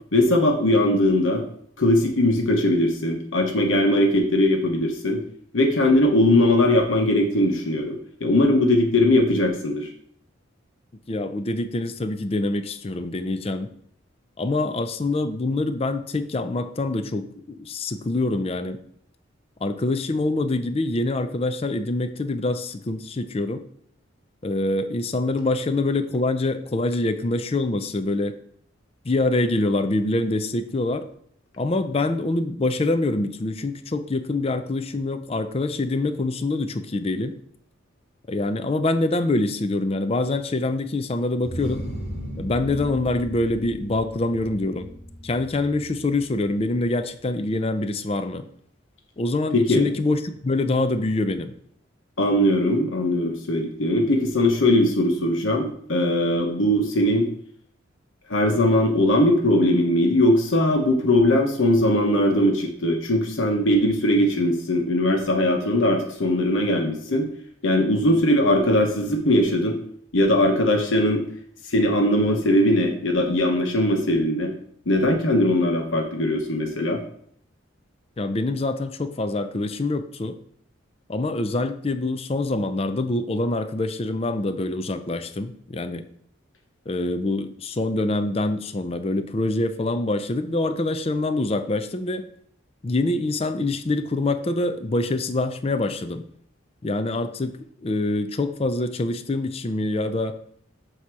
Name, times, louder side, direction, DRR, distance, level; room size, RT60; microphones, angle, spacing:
voice 1, 0.1-1.4 1.8-5.2 5.5-9.9 49.5-49.9 52.2-57.3 58.3-67.3 67.6-69.8 70.1-71.2 71.7-74.5 74.9-77.0, left 1 dB, 85° left, 3 dB, 1.1 m, -20 dB
voice 2, 11.1-13.7 14.4-18.8 19.6-23.6 24.4-28.4 29.0-31.1 31.6-37.3 38.3-41.9 42.4-44.9 45.2-48.4 49.2-51.5 78.2-80.4 81.1-86.0 86.9-92.2 92.8-96.2 96.8-100.4, left 2 dB, 30° left, 10 dB, 0.5 m, -25 dB
whoosh dark, 41.4-46.9, equal, 50° left, 1.5 m, -36 dB
7.8 x 2.9 x 6.1 m, 0.65 s
head